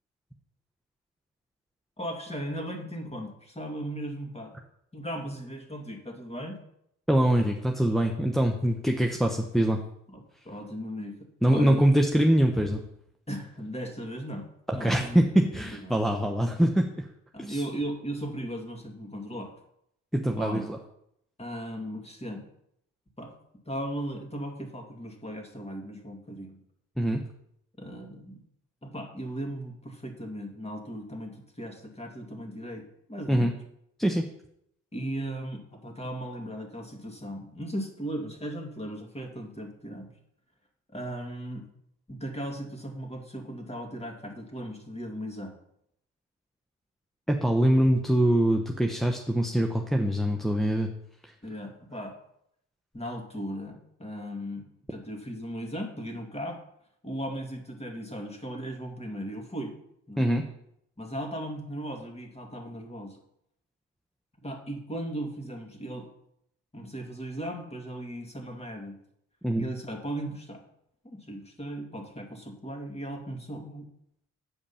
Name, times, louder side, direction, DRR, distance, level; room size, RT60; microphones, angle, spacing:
voice 1, 2.0-4.6 4.9-6.6 10.1-11.2 11.5-11.8 13.3-14.5 14.7-15.2 15.8-15.9 17.3-19.5 20.3-20.7 21.4-22.4 23.2-23.3 23.7-26.6 27.8-28.4 28.8-32.8 33.1-33.5 34.9-40.1 40.9-41.7 42.1-45.6 51.4-52.2 52.9-56.6 57.0-59.8 60.1-60.3 61.0-63.2 64.4-66.1 66.7-69.0 69.6-70.7 71.1-73.9, equal, 15° left, 2 dB, 2.3 m, -37 dB
voice 2, 7.1-9.8 11.4-12.8 14.7-17.1 17.4-17.6 20.1-20.8 27.0-27.2 33.3-33.5 34.0-34.3 47.3-50.9 51.2-51.3 60.2-60.4 69.4-69.7, right 1 dB, ahead, 2 dB, 0.8 m, -24 dB
8.6 x 5.1 x 5.6 m, 0.75 s
hypercardioid pair, 50°, 37 cm